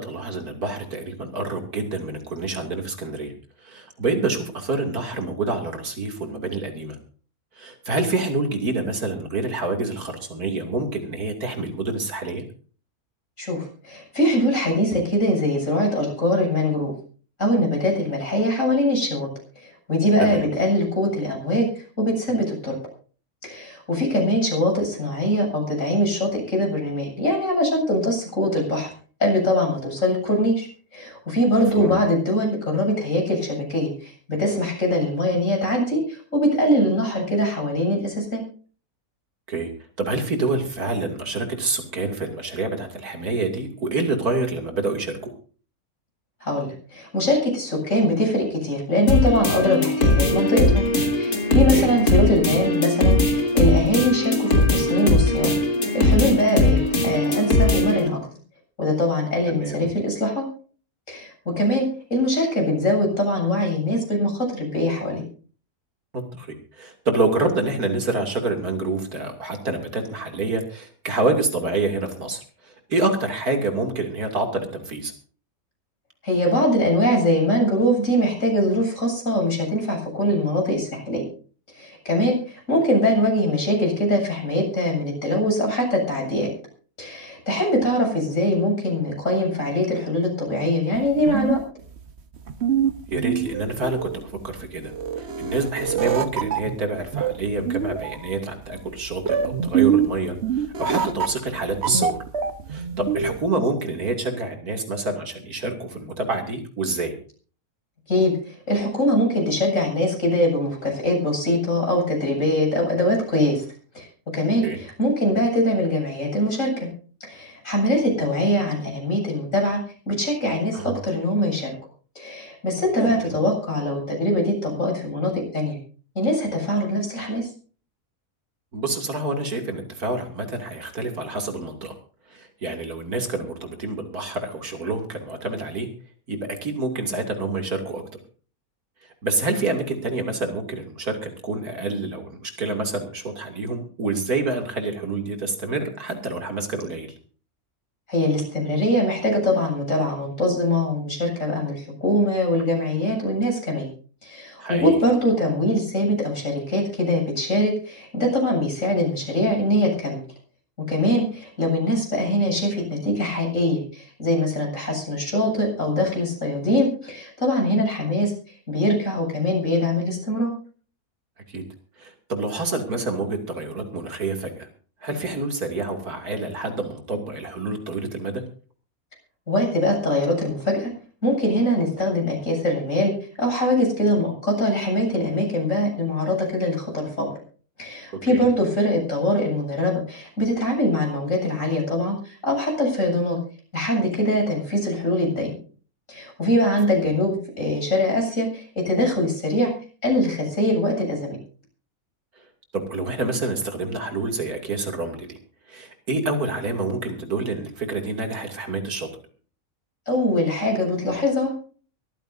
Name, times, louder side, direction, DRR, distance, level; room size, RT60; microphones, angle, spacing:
voice 1, 0.0-3.3 3.6-7.0 7.5-12.4 20.2-20.5 31.7-31.9 39.5-39.7 40.0-45.2 51.7-51.9 59.5-59.9 66.1-75.1 93.1-102.2 102.7-107.1 114.6-114.8 120.7-120.9 123.0-123.4 128.7-132.0 132.3-135.9 136.3-138.0 139.0-147.1 154.6-155.0 171.5-171.6 172.0-174.7 175.0-178.4 188.3-188.4 197.0-197.1 202.7-205.4 205.7-209.1, right 3 dB, 80° right, 3 dB, 3.3 m, -27 dB
voice 2, 13.4-16.9 17.4-19.3 19.6-22.8 23.4-28.9 29.2-30.7 30.9-38.4 46.4-50.9 51.2-55.5 55.9-58.2 58.8-60.5 61.1-65.2 76.2-81.2 81.8-86.5 87.0-91.6 108.1-113.6 113.9-116.9 117.2-119.8 120.1-121.7 122.1-125.8 126.1-127.5 148.1-153.9 154.2-160.2 160.8-168.3 168.7-170.5 179.5-180.9 181.2-183.1 183.4-187.3 187.8-193.4 193.7-195.5 196.1-199.7 200.0-201.4 210.1-211.6, left 1 dB, 55° left, 1 dB, 8.3 m, -22 dB
House Loop, 49.1-58.1, left 2 dB, 80° left, 3.7 m, -20 dB
Computer Noises Creep, 90.9-103.5, right 8 dB, 50° right, 1.3 m, -25 dB
23.5 x 14.5 x 2.7 m, 0.41 s
omnidirectional pair, 1.6 m